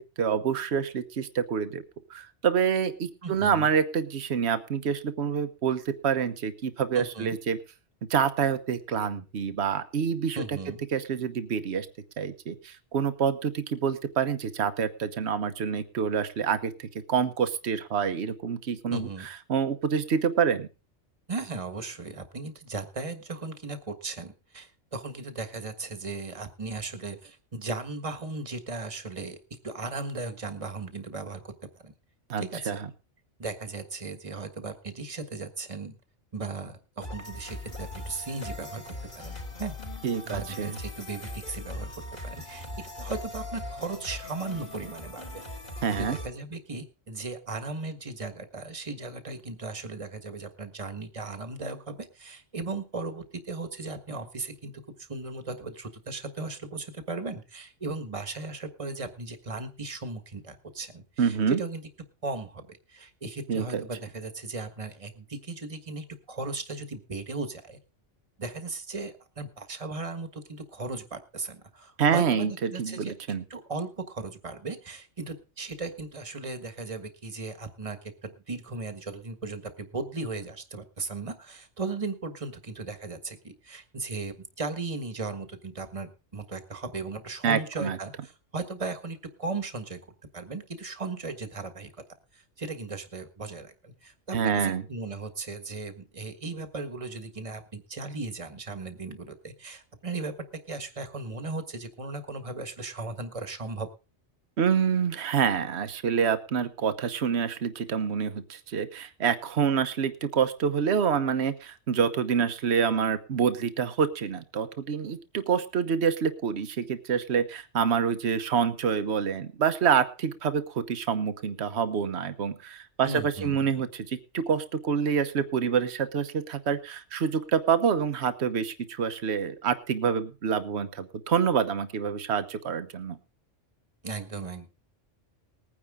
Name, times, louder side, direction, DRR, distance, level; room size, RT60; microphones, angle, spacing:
voice 1, 0.0-1.8 2.1-7.6 8.1-10.6 10.9-11.9 12.2-19.1 19.5-20.7 32.3-32.8 40.0-40.8 45.8-46.2 61.2-61.6 63.5-63.8 72.0-73.4 87.4-88.0 94.3-94.8 104.6-133.2, right 7 dB, 60° right, 10 dB, 1.3 m, -27 dB
voice 2, 3.2-3.7 6.9-7.4 10.3-10.8 18.9-19.3 21.3-31.5 31.8-31.9 32.4-32.8 33.4-36.0 36.3-39.7 40.2-41.9 42.2-42.7 43.0-45.4 45.9-61.9 62.2-67.8 68.4-73.1 73.5-90.0 90.3-91.9 92.3-100.3 100.7-103.9 123.0-123.7 134.0-134.7, right 3 dB, 25° right, 8 dB, 1.5 m, -37 dB
sound 1, 37.0-46.3, left 2 dB, 40° left, 3.5 m, -40 dB
20.0 x 9.7 x 3.6 m, 0.32 s
omnidirectional pair, 1.3 m